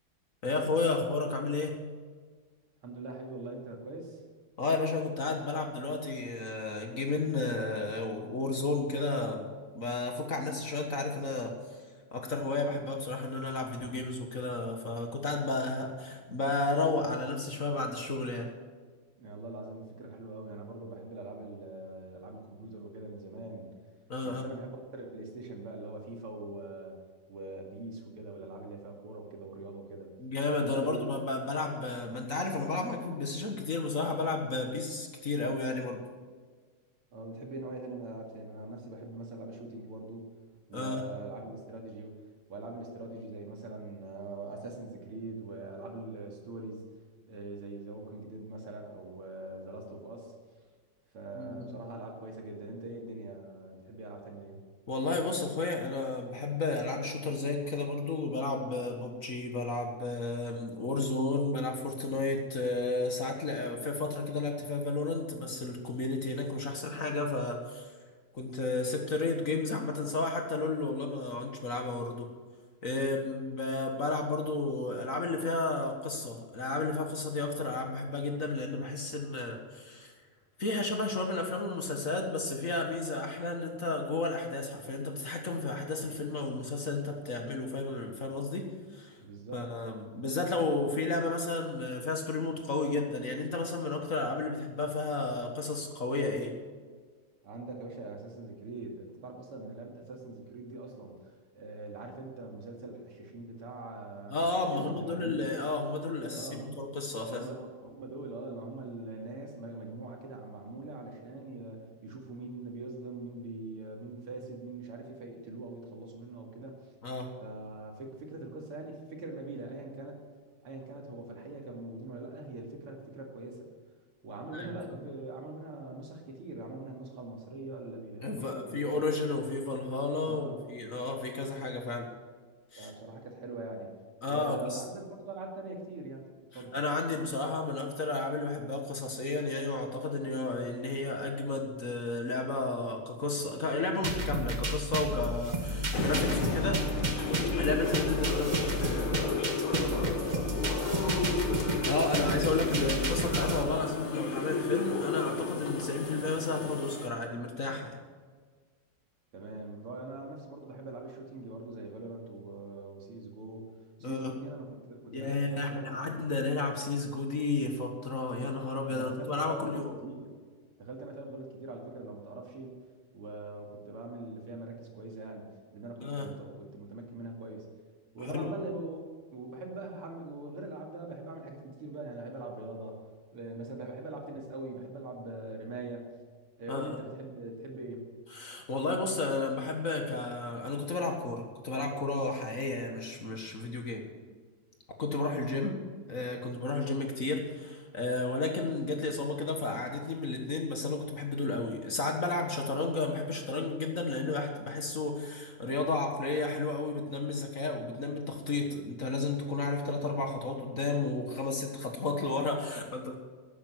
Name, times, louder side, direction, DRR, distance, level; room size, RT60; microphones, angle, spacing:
voice 1, 0.4-1.7 4.6-9.5 9.8-11.5 12.1-18.5 24.1-24.5 30.2-36.0 40.7-41.1 51.3-51.8 54.9-67.9 68.3-72.3 72.8-80.1 80.6-88.7 88.9-89.2 89.5-96.5 104.3-107.4 117.0-117.3 124.5-124.8 128.2-132.1 132.7-132.9 134.2-134.8 136.5-146.8 147.6-149.0 151.9-158.0 164.0-164.3 165.1-170.0 176.0-176.3 178.2-178.5 186.7-187.0 188.3-194.1 195.0-195.8 196.1-213.2, left 3 dB, 40° left, 3 dB, 1.8 m, -32 dB
voice 2, 2.8-4.2 19.2-23.7 24.2-27.0 27.3-30.1 30.6-31.1 37.1-40.3 40.7-42.2 42.5-46.8 47.3-50.3 51.1-54.6 89.2-89.6 97.4-104.4 104.7-105.5 106.3-106.7 107.3-116.8 117.4-120.2 120.6-123.7 124.2-129.0 130.3-130.6 131.8-131.9 132.8-133.9 134.3-136.8 147.7-148.0 149.8-151.4 159.3-163.7 164.0-166.3 168.9-170.4 170.8-172.8 173.1-177.7 178.1-179.0 179.3-183.1 183.3-186.1 186.6-188.1, right 2 dB, 90° right, 1 dB, 3.2 m, -42 dB
sound 1, 144.0-153.6, right 1 dB, 30° right, 0.9 m, -32 dB
sound 2, 145.9-157.1, left 4 dB, 75° left, 2.1 m, -32 dB
12.0 x 10.5 x 8.0 m, 1.5 s
omnidirectional pair, 2.4 m